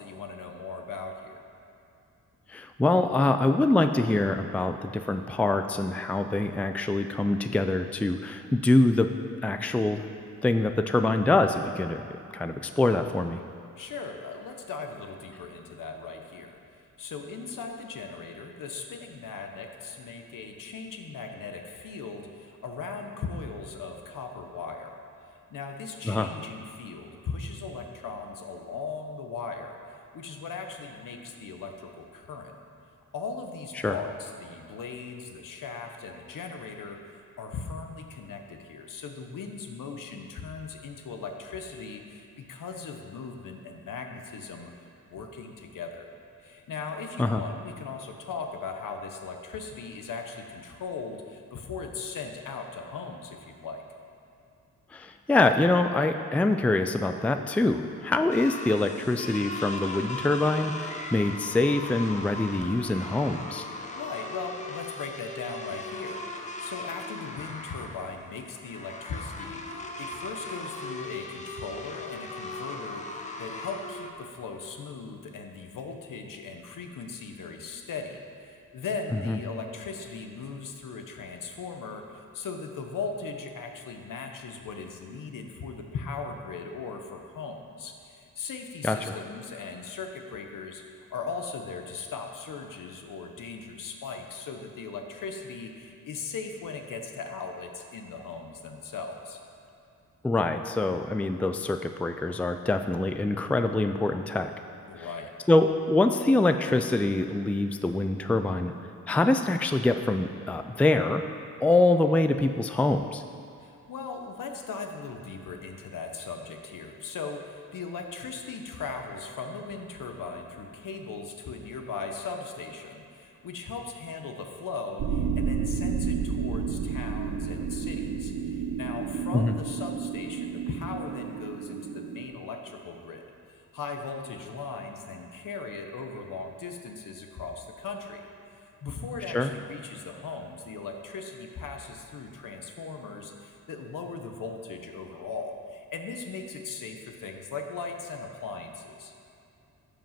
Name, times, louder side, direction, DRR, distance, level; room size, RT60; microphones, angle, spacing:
voice 1, 0.0-1.4 13.8-16.6 17.0-25.0 25.5-32.6 33.1-37.0 37.4-44.7 45.1-46.1 46.4-53.8 63.9-90.8 91.1-99.4 104.9-105.3 113.6-138.3 138.6-149.1, left 4 dB, 80° left, 4 dB, 1.1 m, -38 dB
voice 2, 2.5-9.1 9.4-10.0 10.4-12.0 12.3-13.4 26.0-26.3 33.8-34.0 47.2-47.4 54.9-63.7 79.3-79.4 88.8-89.2 100.2-104.5 105.0-105.1 105.5-108.7 109.1-111.2 111.6-113.2 129.3-129.5 139.3-139.5, left 2 dB, 5° left, 7 dB, 0.3 m, -25 dB
sound 1, 56.9-74.1, left 2 dB, 20° left, 0.7 m, -39 dB
sound 2, 125.0-132.2, right 7 dB, 75° right, 1.0 m, -31 dB
14.5 x 5.2 x 5.8 m, 2.6 s
wide cardioid pair, 150°, 32 cm